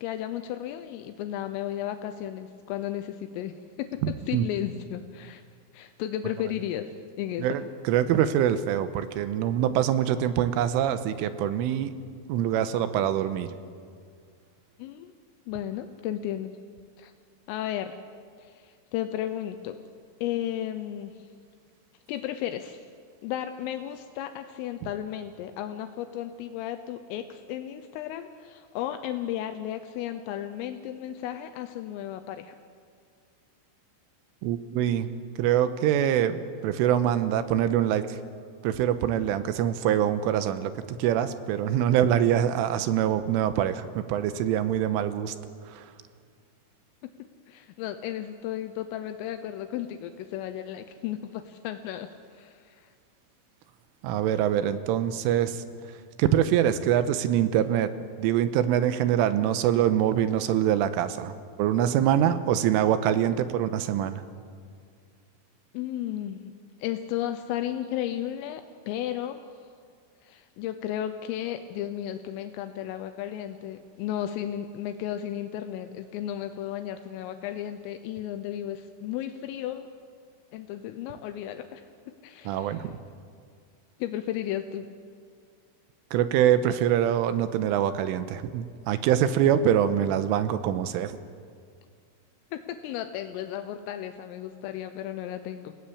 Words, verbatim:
que haya mucho ruido y, y pues nada, me voy de vacaciones cuando necesite silencio. ¿Tú qué preferirías en eso? Creo, creo que prefiero el feo porque no, no paso mucho tiempo en casa, así que por mí un lugar solo para dormir. Mm, Bueno, te entiendo. A ver, te pregunto, em, ¿qué prefieres? ¿Dar me gusta accidentalmente a una foto antigua de tu ex en Instagram o enviarle accidentalmente un mensaje a su nueva pareja? Uy, creo que prefiero mandar, ponerle un like. Prefiero ponerle, aunque sea un fuego o un corazón, lo que tú quieras, pero no le hablaría a, a su nuevo, nueva pareja. Me parecería muy de mal gusto. No, en eso estoy totalmente de acuerdo contigo, que se vaya el like, no pasa nada. A ver, a ver, entonces, ¿qué prefieres? ¿Quedarte sin internet? Digo internet en general, no solo el móvil, no solo el de la casa. ¿Por una semana o sin agua caliente por una semana? Mm, esto va a estar increíble, pero yo creo que, Dios mío, es que me encanta el agua caliente. No, sin, me quedo sin internet, es que no me puedo bañar sin agua caliente y donde vivo es muy frío, entonces no, olvídalo. Ah, bueno. ¿Qué preferirías tú? Creo que prefiero no tener agua caliente. Aquí hace frío, pero me las banco como sea. No tengo esa fortaleza, me gustaría, pero no la tengo.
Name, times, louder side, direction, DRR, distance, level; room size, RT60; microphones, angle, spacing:
voice 1, 0.0-4.0 4.3-5.4 5.7-7.6 14.8-15.1 15.5-16.5 17.0-17.1 17.5-18.0 18.4-19.8 20.2-21.3 22.1-22.9 23.2-32.6 47.5-52.1 52.3-52.9 65.8-66.5 66.8-69.4 70.2-79.9 80.5-81.8 82.2-82.9 84.0-84.9 92.5-95.8, left 11 dB, 80° left, 8 dB, 3.4 m, -34 dB
voice 2, 4.0-4.5 7.4-11.9 12.3-13.5 34.4-35.1 35.4-38.2 38.6-45.4 45.7-45.9 54.0-55.6 56.2-57.9 58.2-64.2 82.5-83.0 86.1-91.2, right 10 dB, 80° right, 11 dB, 3.4 m, -24 dB
30.0 x 18.0 x 8.6 m, 2.1 s
omnidirectional pair, 6.0 m